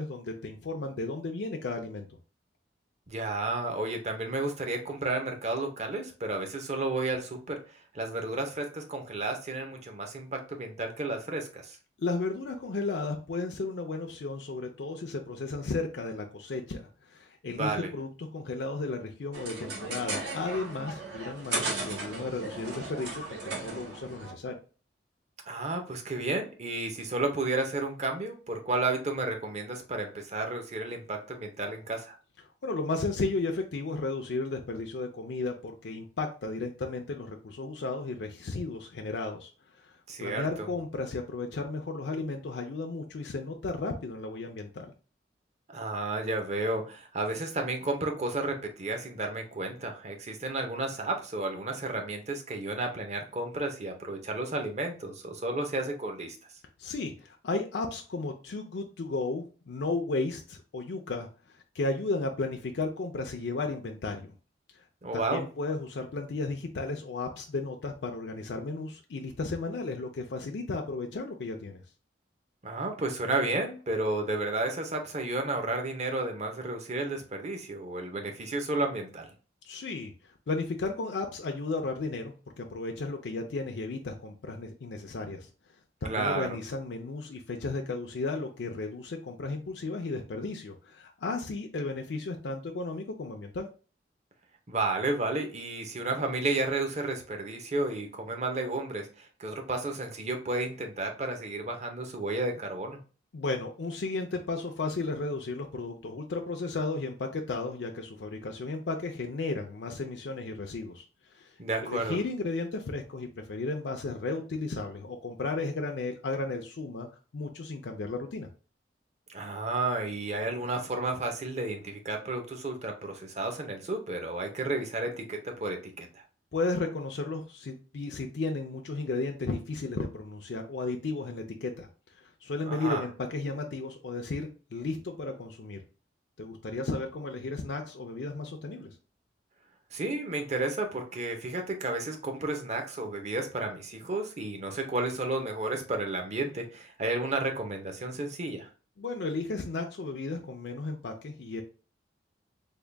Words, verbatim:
donde te informan de dónde viene cada alimento. Ya, oye, también me gustaría comprar en mercados locales, pero a veces solo voy al súper. Las verduras frescas congeladas tienen mucho más impacto ambiental que las frescas. Las verduras congeladas pueden ser una buena opción, sobre todo si se procesan cerca de la cosecha. Elige Vale. productos congelados de la región o de temporada. Además, duran más y ayudan a reducir el desperdicio porque solo usan lo necesario. Ah, pues qué bien. Y si solo pudiera hacer un cambio, ¿por cuál hábito me recomiendas para empezar a reducir el impacto ambiental en casa? Bueno, lo más sencillo y efectivo es reducir el desperdicio de comida porque impacta directamente en los recursos usados y residuos generados. Planear Cierto. compras y aprovechar mejor los alimentos ayuda mucho y se nota rápido en la huella ambiental. Ah, ya veo. A veces también compro cosas repetidas sin darme cuenta. ¿Existen algunas apps o algunas herramientas que ayudan a planear compras y aprovechar los alimentos? ¿O solo se hace con listas? Sí, hay apps como Too Good To Go, No Waste o Yuka que ayudan a planificar compras y llevar inventario. Oh, También wow. puedes usar plantillas digitales o apps de notas para organizar menús y listas semanales, lo que facilita aprovechar lo que ya tienes. Ah, pues suena bien, pero ¿de verdad esas apps ayudan a ahorrar dinero además de reducir el desperdicio o el beneficio es solo ambiental? Sí, planificar con apps ayuda a ahorrar dinero porque aprovechas lo que ya tienes y evitas compras ne- innecesarias. También Claro. organizan menús y fechas de caducidad, lo que reduce compras impulsivas y desperdicio. Así, el beneficio es tanto económico como ambiental. Vale, vale. Y si una familia ya reduce desperdicio y come más legumbres, ¿qué otro paso sencillo puede intentar para seguir bajando su huella de carbono? Bueno, un siguiente paso fácil es reducir los productos ultraprocesados y empaquetados, ya que su fabricación y empaque generan más emisiones y residuos. De Elegir acuerdo. ingredientes frescos y preferir envases reutilizables o comprar es granel, a granel suma mucho sin cambiar la rutina. Ah, ¿y hay alguna forma fácil de identificar productos ultraprocesados en el súper o hay que revisar etiqueta por etiqueta? Puedes reconocerlos si, y si tienen muchos ingredientes difíciles de pronunciar o aditivos en la etiqueta. Suelen venir en Ajá. empaques llamativos o decir listo para consumir. ¿Te gustaría saber cómo elegir snacks o bebidas más sostenibles? Sí, me interesa porque fíjate que a veces compro snacks o bebidas para mis hijos y no sé cuáles son los mejores para el ambiente. ¿Hay alguna recomendación sencilla? Bueno, elige snacks o bebidas con menos empaques y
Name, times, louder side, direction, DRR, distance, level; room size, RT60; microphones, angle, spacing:
voice 1, 0.0-2.1 12.0-24.5 32.6-39.5 39.8-44.9 56.8-64.3 64.7-64.8 65.1-71.8 79.6-85.5 86.0-93.7 103.3-111.5 111.8-117.1 117.3-118.5 126.5-131.9 132.1-135.8 136.4-138.9 149.0-151.6, left 3 dB, 75° left, 3 dB, 0.5 m, -34 dB
voice 2, 3.1-11.8 17.5-17.9 25.5-32.2 40.1-40.7 45.7-56.4 65.0-65.5 72.6-79.3 86.0-86.6 94.7-103.0 111.6-112.2 119.3-126.2 132.7-133.0 139.9-148.7, right 2 dB, 40° right, 3 dB, 0.7 m, -32 dB
sound 1, 19.3-24.3, right 2 dB, 80° right, 1.2 m, -36 dB
3.6 x 2.2 x 3.3 m, 0.36 s
head